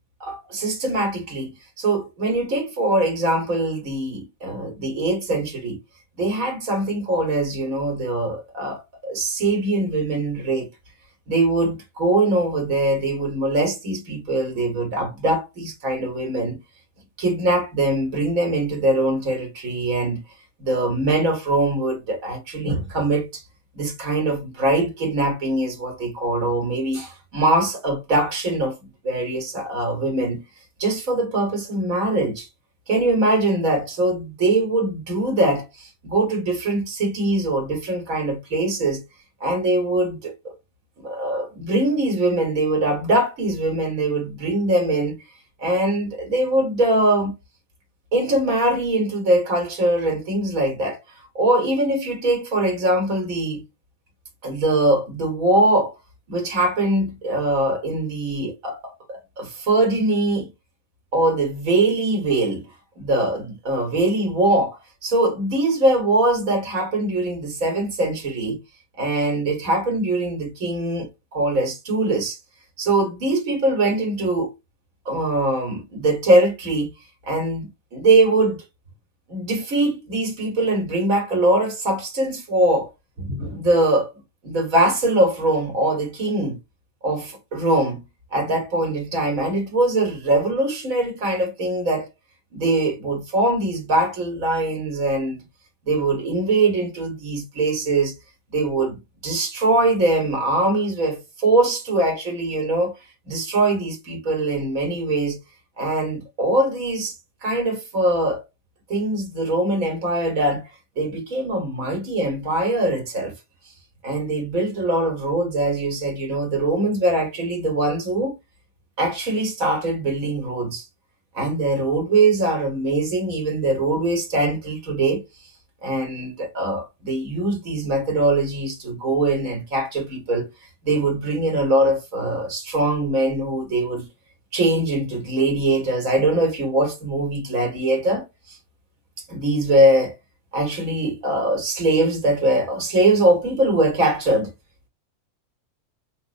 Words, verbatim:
uh, systematically. So when you take, for example, the uh, the eighth century, they had something called as, you know, the uh, Sabian women rape. They would go in over there, they would molest these people, they would abduct these kind of women, kidnap them, bring them into their own territory, and the men of Rome would actually commit this kind of bride kidnapping, is what they call, or maybe mass abduction of various uh, women just for the purpose of marriage. Can you imagine that? So they would do that, go to different cities or different kind of places, and they would uh, bring these women, they would abduct these women, they would bring them in, and they would uh, intermarry into their culture and things like that. Or even if you take, for example, the the the war which happened uh, in the uh, Ferdinand or the Valley Vale, the uh, Valley War. So these were wars that happened during the seventh century, and it happened during the king called as Tullus. So these people went into um, the territory, and they would defeat these people and bring back a lot of substance for the the vassal of Rome or the king of Rome at that point in time. And it was a revolutionary kind of thing that they would form these battle lines, and they would invade into these places, they would destroy them. Armies were forced to actually, you know, destroy these people in many ways. And all these kind of uh, things the Roman Empire done, they became a mighty empire itself, and they built a lot of roads. As you said, you know, the Romans were actually the ones who actually started building roads, and their roadways are amazing. Even their roadways stand till today, and uh, they use these methodologies to go in and capture people. They would bring in a lot of uh, strong men who they would change into gladiators. I don't know if you watched the movie Gladiator. These were actually uh, slaves that were slaves or people who were captured.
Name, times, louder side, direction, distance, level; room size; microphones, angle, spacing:
voice 1, 0.2-5.8 6.2-10.7 11.3-16.6 17.2-20.2 20.6-23.4 23.7-28.7 29.0-30.4 30.8-32.5 32.9-39.0 39.4-40.3 41.0-45.2 45.6-47.4 48.1-51.0 51.4-53.6 54.4-56.0 56.3-60.5 61.1-62.7 63.0-68.6 69.0-72.4 72.8-74.5 75.1-76.9 77.2-78.6 79.3-82.9 83.2-84.1 84.4-86.6 87.0-88.0 88.3-92.1 92.5-95.4 95.8-98.1 98.5-102.9 103.3-105.4 105.8-107.1 107.4-108.4 108.9-110.7 111.0-113.3 114.0-118.3 119.0-120.8 121.3-125.2 125.8-130.5 130.8-134.1 134.5-138.6 139.3-140.2 140.5-144.5, right 2 dB, 65° right, 1.9 m, -22 dB
5.7 x 2.1 x 2.5 m
omnidirectional pair, 1.6 m